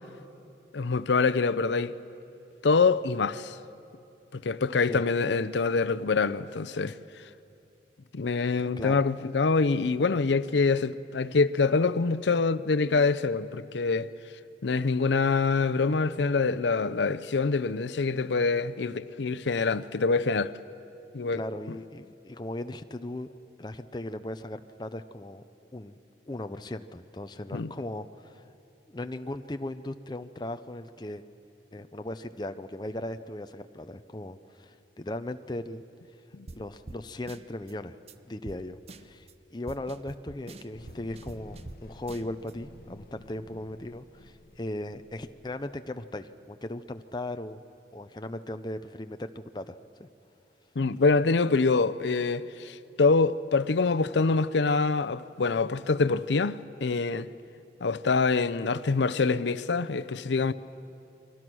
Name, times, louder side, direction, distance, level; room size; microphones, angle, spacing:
voice 1, 0.7-1.9 2.6-3.6 4.3-7.0 8.1-14.1 14.6-20.5 21.1-21.4 27.5-27.7 36.4-36.5 50.8-57.3 57.8-60.5, left 4 dB, 80° left, 0.6 m, -25 dB
voice 2, 21.3-23.3 23.6-25.4 25.7-26.0 26.3-28.4 28.9-31.2 31.7-35.8 36.5-38.0 38.2-47.6 47.9-50.1, left 1 dB, 25° left, 0.6 m, -38 dB
sound 1, 36.5-36.6 36.9-37.0 37.3-37.7 38.1-38.2 38.5-38.6 38.9-39.3 39.7-41.8 42.1-42.5, right 2 dB, 35° right, 0.6 m, -44 dB
sound 2, 40.7-45.9, left 1 dB, 55° left, 1.3 m, -51 dB
29.5 x 23.0 x 6.2 m
head